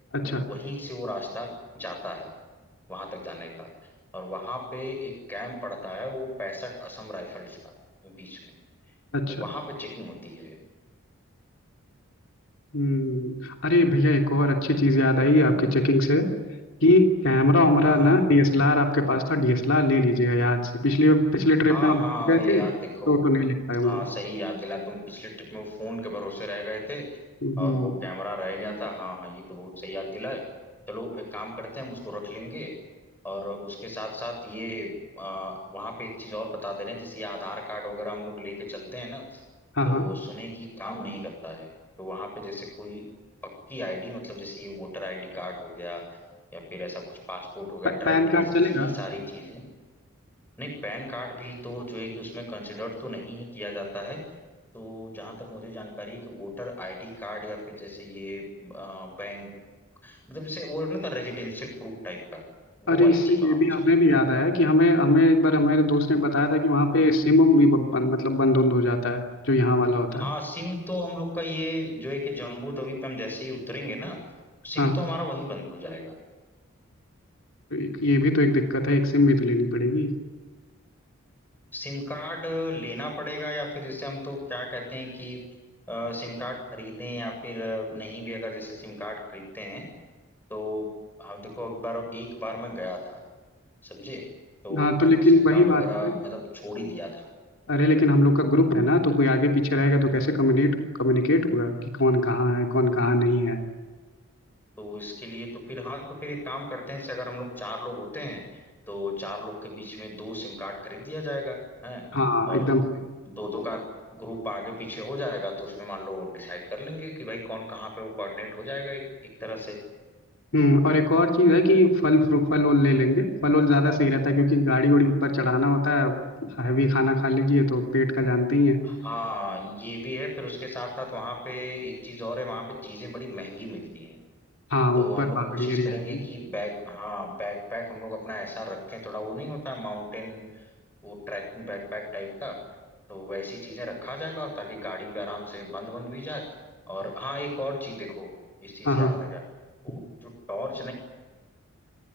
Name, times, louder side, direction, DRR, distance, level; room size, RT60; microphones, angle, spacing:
voice 1, 0.2-2.3 2.9-3.7 4.1-7.7 8.0-8.5 9.3-10.6 17.8-18.2 21.7-23.3 23.8-27.2 27.6-30.4 30.9-32.8 33.2-39.4 39.8-41.7 42.0-43.1 43.4-46.2 46.5-49.7 50.6-54.2 54.7-59.6 60.0-62.4 62.8-63.9 70.1-74.2 74.6-76.2 81.7-85.5 85.9-89.9 90.5-90.9 91.2-93.2 93.8-94.3 94.6-97.3 104.8-108.4 108.9-112.0 112.5-112.7 113.3-113.9 114.1-119.1 119.4-119.8 128.8-134.2 135.0-140.7 141.0-142.6 143.1-146.5 146.9-148.3 148.6-149.4 149.8-150.9, left 1 dB, 10° left, 3 dB, 8.0 m, -35 dB
voice 2, 12.7-16.3 16.8-22.7 23.1-24.0 27.4-27.9 39.8-40.0 48.0-48.9 62.9-70.3 74.8-75.0 77.7-80.2 94.7-96.1 97.7-103.6 112.1-112.8 120.5-128.8 134.7-136.2 148.8-149.1, left 1 dB, 70° left, 2 dB, 3.2 m, -21 dB
27.0 x 21.5 x 9.9 m, 1.3 s
head